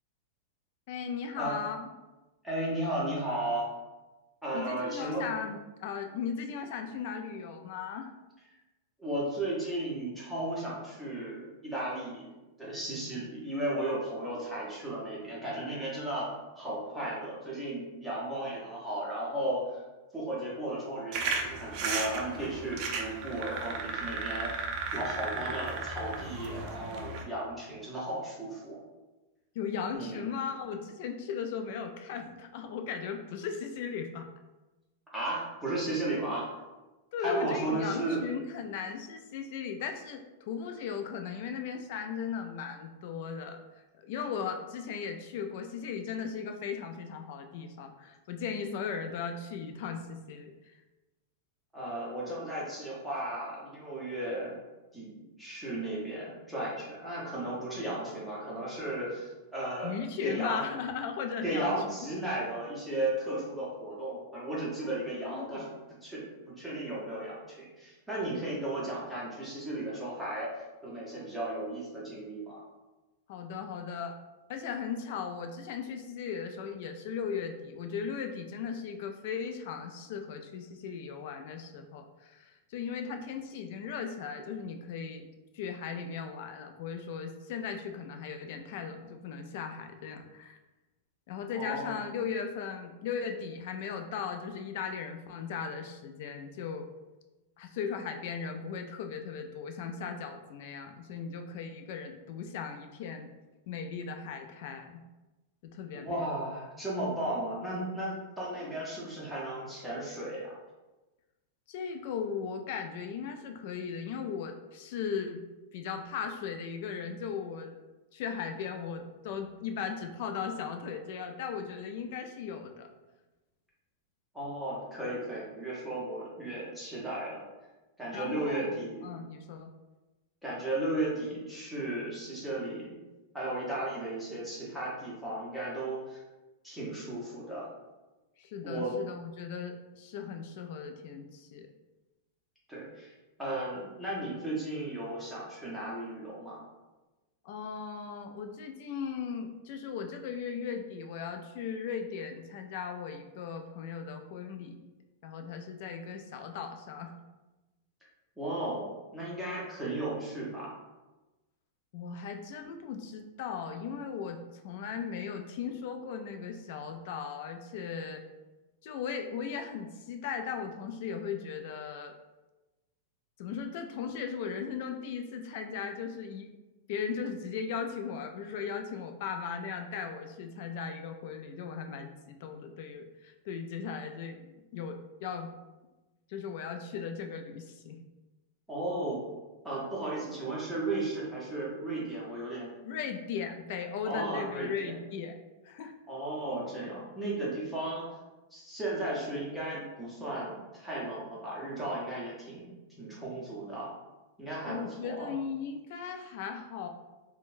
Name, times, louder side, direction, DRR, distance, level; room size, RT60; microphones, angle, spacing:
voice 1, 0.9-1.9 4.5-8.1 29.5-34.3 37.1-50.7 59.8-61.7 65.3-65.6 73.3-74.2 74.5-85.3 85.5-90.6 91.3-96.9 97.6-103.3 103.7-105.0 105.6-106.3 111.7-115.4 115.7-117.8 118.1-122.9 128.1-128.8 129.0-129.7 138.4-141.7 147.4-154.8 155.2-157.1 161.9-168.2 168.8-172.1 173.4-176.5 176.9-184.4 184.7-185.5 186.3-188.0 192.8-195.4 195.6-195.9 204.7-206.9, left 6 dB, 50° left, 6 dB, 0.3 m, -37 dB
voice 2, 2.4-3.6 4.4-5.2 9.0-12.3 12.6-16.3 16.6-19.8 20.1-28.8 30.0-30.2 35.1-36.5 37.2-38.3 51.7-54.5 54.9-59.9 60.2-60.6 61.4-65.7 66.0-70.5 70.8-72.6 91.5-92.0 105.9-110.5 124.3-127.4 128.0-129.1 130.4-133.0 133.3-136.2 136.6-137.7 138.6-139.0 142.7-143.1 143.4-146.6 158.4-160.7 188.7-189.2 189.6-192.7 194.0-195.0 196.1-198.1 198.5-203.9 204.4-205.3, right 1 dB, ahead, -7 dB, 0.7 m, -35 dB
sound 1, 21.1-27.2, right 4 dB, 40° right, 0.4 m, -35 dB
3.7 x 2.1 x 2.5 m, 1.1 s
supercardioid pair, 160°, 0 cm